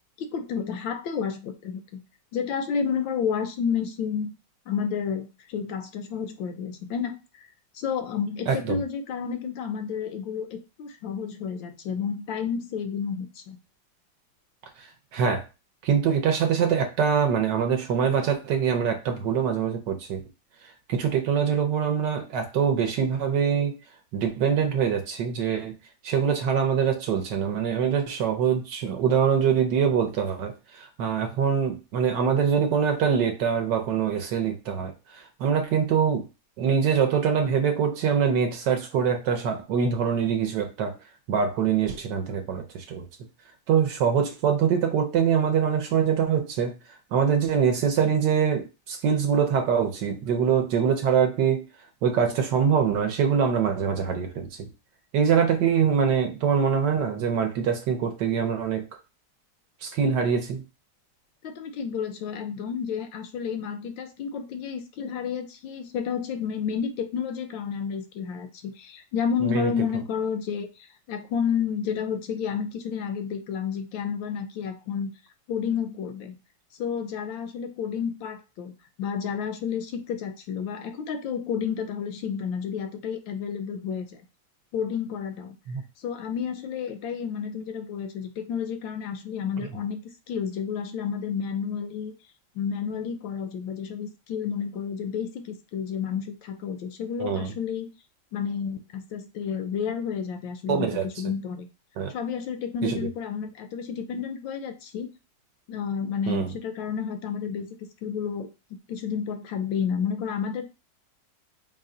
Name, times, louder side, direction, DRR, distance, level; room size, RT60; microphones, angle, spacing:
voice 1, 0.2-2.0 2.3-4.3 4.7-7.5 7.7-13.6 61.4-75.1 75.5-76.3 76.8-78.7 79.0-84.2 84.7-85.6 86.0-90.0 90.3-92.1 92.5-97.9 98.3-101.7 102.1-105.1 105.7-107.8 108.0-108.5 108.9-110.7, left 7 dB, 75° left, 7 dB, 1.2 m, -31 dB
voice 2, 8.5-8.8 14.8-15.4 15.8-20.2 20.9-23.8 24.1-25.7 26.0-36.2 36.6-40.9 41.3-43.0 43.7-46.7 47.1-51.6 52.0-54.7 55.1-58.9 59.8-60.6 69.4-69.7 85.7-85.8 97.2-97.5 100.7-101.1 102.0-102.1 102.8-103.0 106.3-106.5, right 7 dB, 70° right, 5 dB, 1.2 m, -24 dB
4.0 x 2.2 x 3.7 m, 0.29 s
omnidirectional pair, 2.2 m